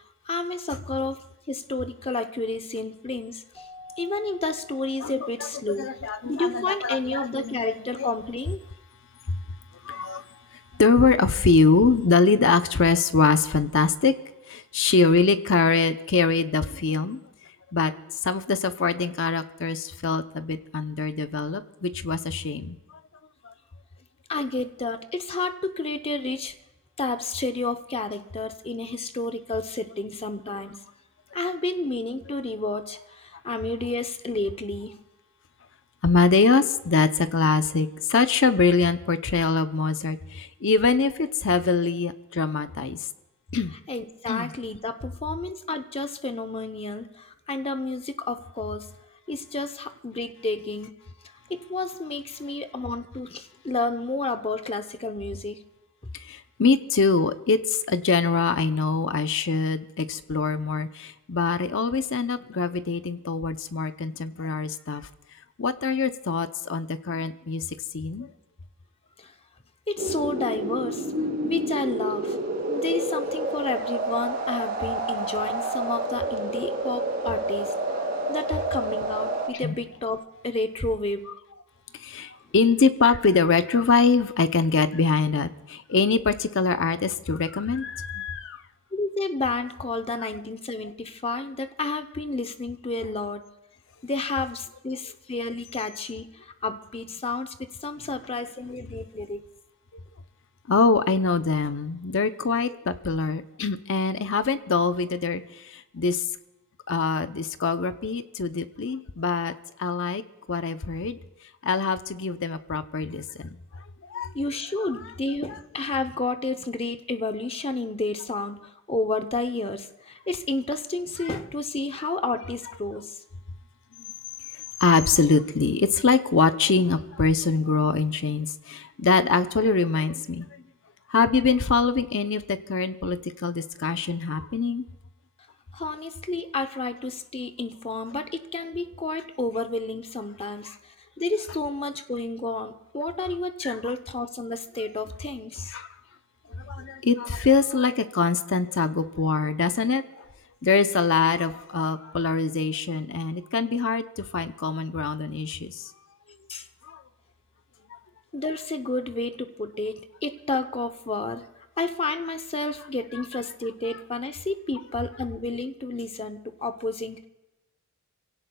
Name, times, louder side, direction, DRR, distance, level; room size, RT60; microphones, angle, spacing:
voice 1, 0.2-3.7 4.0-5.9 6.2-8.6 24.3-26.5 27.0-30.8 31.3-34.9 43.9-48.9 49.3-50.9 51.5-55.6 69.2-69.3 69.9-72.4 72.7-78.0 78.3-81.2 88.9-93.4 94.0-97.5 97.8-99.4 114.3-118.6 118.9-123.2 135.7-145.8 156.5-156.7 158.3-161.5 161.8-167.3, left 3 dB, 25° left, 9 dB, 0.7 m, -31 dB
Keyboard (musical), 3.5-5.8, left 2 dB, 80° left, 3.3 m, -47 dB
voice 2, 5.0-5.5 5.8-8.1 9.3-9.4 9.8-10.2 10.8-14.1 14.5-17.2 17.7-17.9 18.2-22.8 23.4-23.5 36.0-43.0 43.5-43.7 44.3-44.5 56.1-65.1 65.6-67.6 67.9-68.3 79.6-79.8 82.0-88.6 100.7-106.2 106.9-110.2 110.5-111.2 111.6-113.6 114.0-114.3 121.2-121.3 122.0-122.1 124.8-130.5 131.1-134.9 143.6-143.7 145.7-145.9 146.6-150.2 150.6-155.9 156.9-157.0 157.9-158.0, left 4 dB, 60° left, 11 dB, 0.6 m, -23 dB
sound 1, 70.0-79.5, right 2 dB, 40° right, 2.6 m, -29 dB
30.0 x 16.5 x 2.3 m, 1.0 s
head